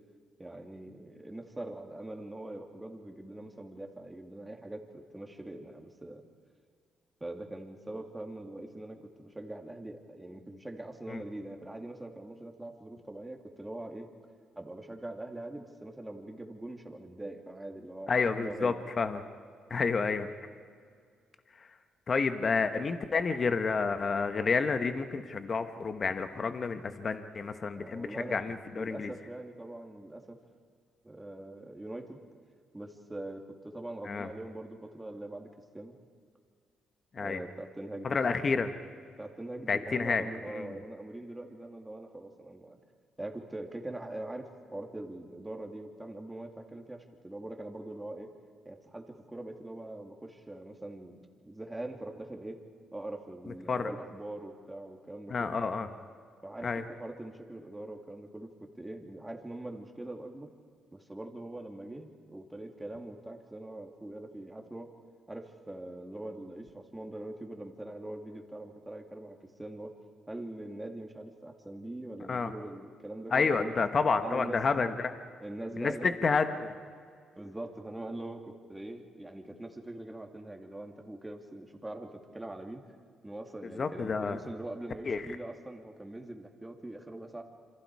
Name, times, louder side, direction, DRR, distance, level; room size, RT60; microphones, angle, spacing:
voice 1, 0.4-6.2 7.2-14.1 14.6-18.9 27.7-30.4 31.0-32.2 32.7-35.5 35.7-35.9 37.2-38.5 39.2-42.8 43.2-48.3 48.6-52.6 52.9-55.6 56.4-60.5 60.9-64.9 65.3-69.9 70.3-73.8 74.2-74.9 75.4-76.1 77.4-82.8 83.2-87.4, right 1 dB, 10° right, 3 dB, 2.7 m, -42 dB
voice 2, 18.1-19.2 19.7-20.3 21.6-21.7 22.1-29.1 34.0-34.3 37.1-37.4 38.0-38.7 39.7-40.2 40.5-40.7 53.7-53.9 55.3-55.9 56.6-56.8 72.3-72.5 73.3-75.1 75.8-76.7 83.6-84.4 85.0-85.3, left 4 dB, 40° left, 9 dB, 1.3 m, -29 dB
27.5 x 26.0 x 4.9 m, 2.1 s
cardioid pair, 90°, 0 cm